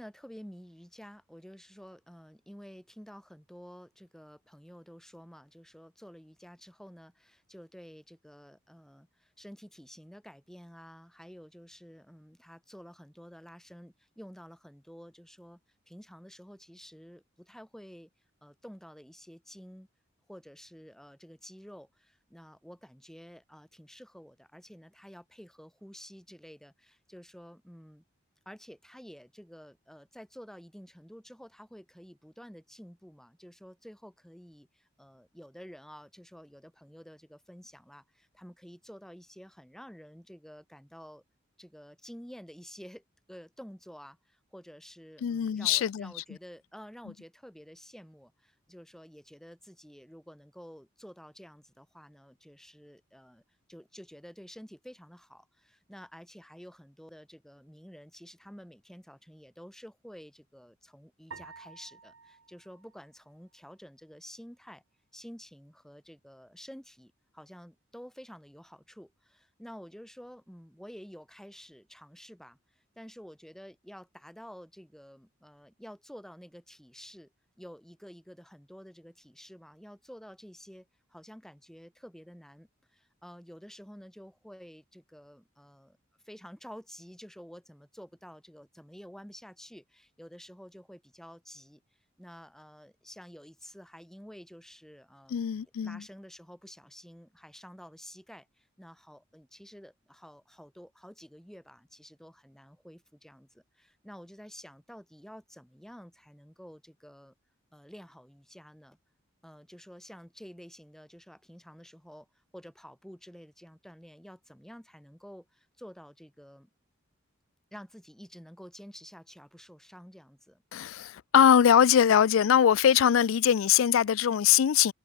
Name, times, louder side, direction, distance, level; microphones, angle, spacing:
voice 1, 0.0-15.6 15.9-18.1 18.4-19.9 20.3-28.0 28.4-41.2 41.6-53.4 53.7-64.8 65.1-72.6 73.0-77.3 77.6-86.0 86.2-91.8 92.2-95.4 95.8-107.3 107.7-109.0 109.4-112.3 112.5-116.7 117.7-120.6, equal, ahead, 3.1 m, -50 dB
voice 2, 45.2-46.1 95.3-96.0 120.7-124.9, left 9 dB, 75° left, 0.4 m, -22 dB
sound 1, 61.3-63.8, right 4 dB, 85° right, 3.3 m, -51 dB
head